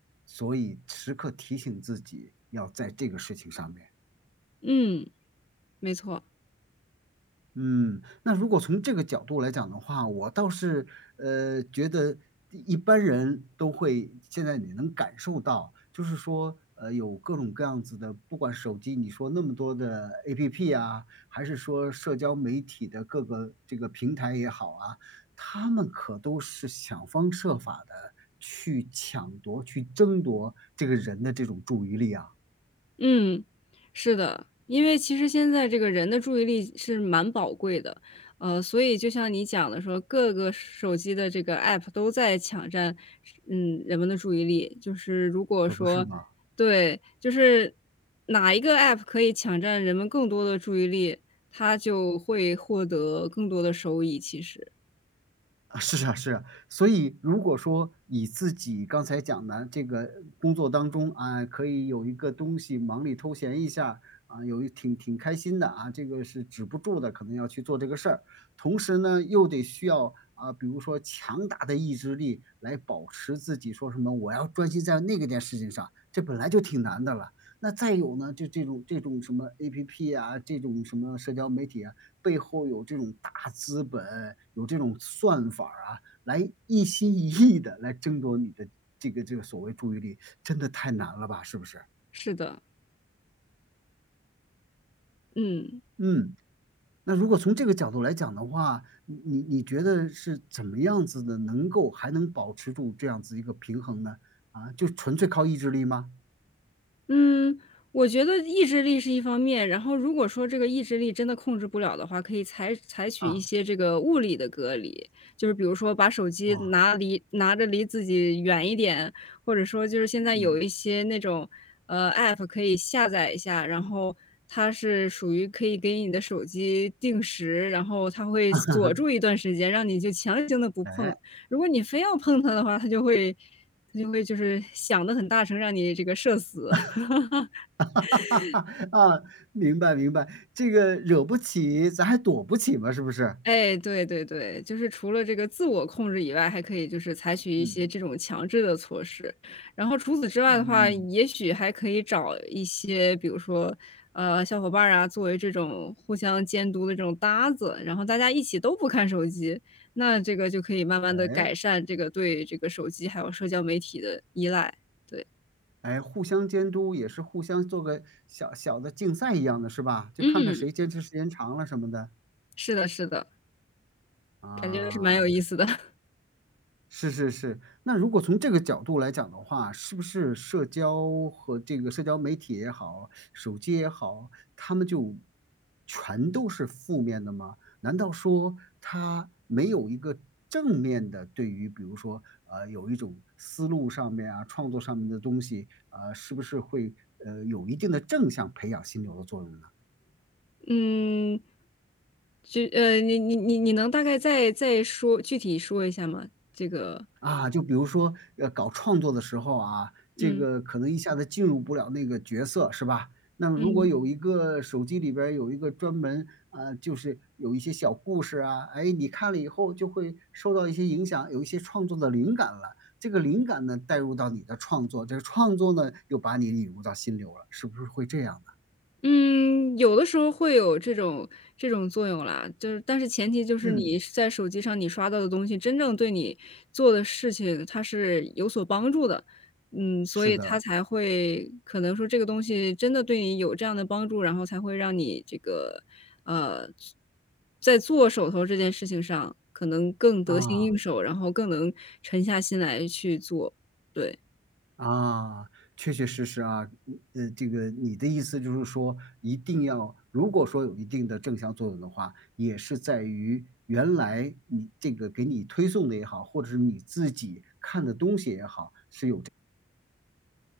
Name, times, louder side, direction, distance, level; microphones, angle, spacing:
voice 1, 0.3-3.8 7.5-12.2 12.5-15.7 15.9-21.0 21.3-28.1 28.4-30.5 30.8-32.3 45.8-46.2 55.7-68.2 68.6-75.9 76.1-77.3 77.6-81.9 82.2-86.0 86.3-88.7 89.0-91.8 96.0-96.4 97.1-104.2 104.5-106.2 113.2-113.4 116.5-116.7 120.2-120.6 128.5-129.0 130.9-131.1 136.7-137.0 137.8-143.4 147.6-147.9 150.5-151.0 161.1-161.5 165.8-168.0 168.3-172.1 174.4-175.2 176.9-184.3 184.6-185.2 185.9-187.5 187.8-190.2 190.5-192.2 192.5-195.7 195.9-196.9 197.2-199.6 207.2-209.9 210.2-213.1 213.4-222.7 223.0-228.4 233.6-233.9 240.1-240.5 250.3-250.7 254.8-255.5 255.8-262.1 262.4-269.3, right 3 dB, 75° right, 1.1 m, -28 dB
voice 2, 4.6-5.0 5.8-6.2 33.0-33.4 33.9-34.4 34.7-43.1 43.5-46.1 46.6-47.7 48.3-51.2 51.5-54.6 92.1-92.6 95.4-95.8 107.1-107.6 107.9-124.1 124.5-133.3 133.9-137.7 138.0-138.5 143.5-159.6 160.0-164.7 165.1-165.2 170.2-170.6 172.6-173.2 174.6-175.9 200.7-201.4 202.5-206.3 206.6-207.1 210.2-210.4 213.6-213.9 229.0-239.2 239.7-245.8 246.3-246.9 247.6-253.5 254.0-254.2, left 3 dB, 35° left, 0.7 m, -26 dB
head